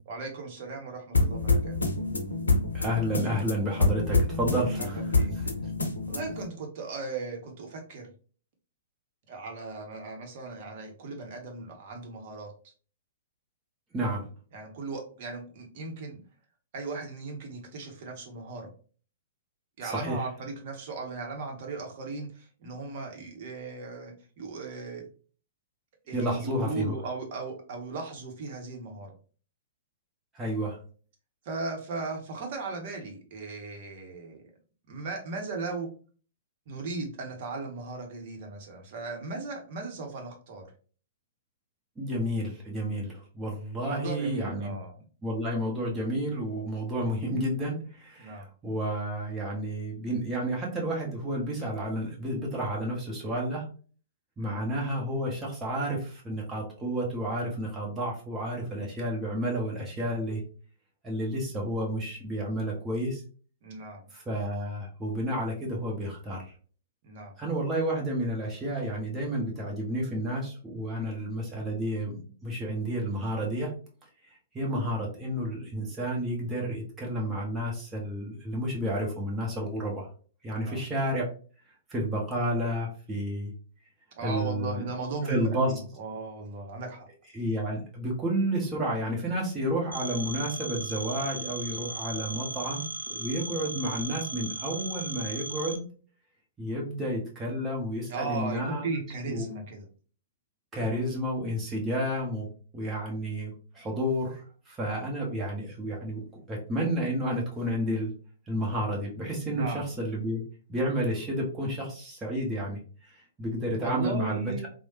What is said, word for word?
وعليكم السلام ورحمة الله وبركاته. أهلا أهلا بحضرتك، اتفضل. أهلا بيك. والله كنت كنت آآ كنت أفكّر على مثلًا يعني كل بني آدم عنده مهارات، نعم، يعني كل و يعني م يمكن أي واحد يمكن يكتشف في نَفْسه مهارة، يعلمها عن صحيح، طريق نَفْسه أو يعلمها عن طريق آخرين إن هم ي آآ يو آآ آآ يلاحظوها يقولوا فيه، له أو أو أو يلاحظوا فيه هذه المهارة. أيوه، ف ف فخطر على بالي آآ ما ماذا لو نريد أن نتعلم مهارة جديدة مثلًا، فماذا ماذا سوف نختار؟ جميل، جميل، والله موضوع جميل يعني آه، والله موضوع جميل وموضوع مهم جدًا، نعم، ويعني بين يعني حتى الواحد هو اللي بيسأل على ب بيطرح على نفسه السؤال ده، معناها هو شخص عارف نقاط قوته وعارف نقاط ضعفه وعارف الأشياء اللي بيعملها والأشياء اللي اللي لسه هو مش بيعملها كويس، نعم، ف وبناء على كده هو بيختار. نعم، أنا والله واحدة من الأشياء يعني دايمًا بتعجبني في الناس وأنا المسألة دي مش عندي المهارة ديّة، هي مهارة إنه الإنسان يقدر يتكلم مع الناس ال اللي مش بيعرفهم، الناس الغُربا، يعني في نعم. الشارع، في البقالة، في آه والله ال ده موضوع في مهم أوي، الباص، آه والله عندك حق، يعني بكل سرعة، يعني في ناس يروح على مناسبة زواج أو يروح على مطعم ويقعد مع الناس من أول ما يقعد يبدأ يتكلم ويسأل آه يكون الناس في و كاريزما كده، كاريزما وانسجام و ويعني حضور، فأنا يعني يعني باتمنى إنه أنا تكون عندي ال المهارة دي، باحس إنه نعم. الشخص اللي بي بيعمل الشي ده بيكون شخص سعيد يعني، بيقدر يتعامل مع والله البشر.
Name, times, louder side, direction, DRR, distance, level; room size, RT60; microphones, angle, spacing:
voice 1, 0.1-1.8 4.8-5.4 6.1-8.1 9.3-12.7 14.5-16.2 16.7-18.7 19.8-25.1 26.1-29.1 31.4-34.4 34.9-35.9 36.7-40.7 43.8-45.0 48.2-48.5 54.4-54.7 63.6-64.1 67.0-67.4 70.9-71.1 80.5-80.8 84.2-87.1 98.1-99.8 109.4-109.9 113.8-114.7, right 3 dB, 45° right, 2 dB, 0.8 m, -37 dB
sound 1, 1.1-6.5, left 3 dB, 75° left, 0.5 m, -27 dB
voice 2, 2.7-5.5 13.9-14.2 19.8-20.2 26.1-26.9 30.3-30.8 42.0-44.8 45.2-53.7 54.4-60.4 61.0-63.2 64.1-66.5 67.4-73.7 74.5-80.1 80.4-81.3 81.9-83.5 84.2-84.8 85.2-85.7 87.3-95.8 96.6-99.0 99.3-99.5 100.7-102.5 102.7-106.2 106.5-108.1 108.5-110.4 110.7-113.1 113.4-114.7, equal, 15° right, -3 dB, 1.0 m, -31 dB
Telephone, 89.9-95.8, right 2 dB, 85° right, 0.4 m, -37 dB
3.2 x 2.1 x 2.8 m, 0.40 s
figure-of-eight pair, 110°, 0 cm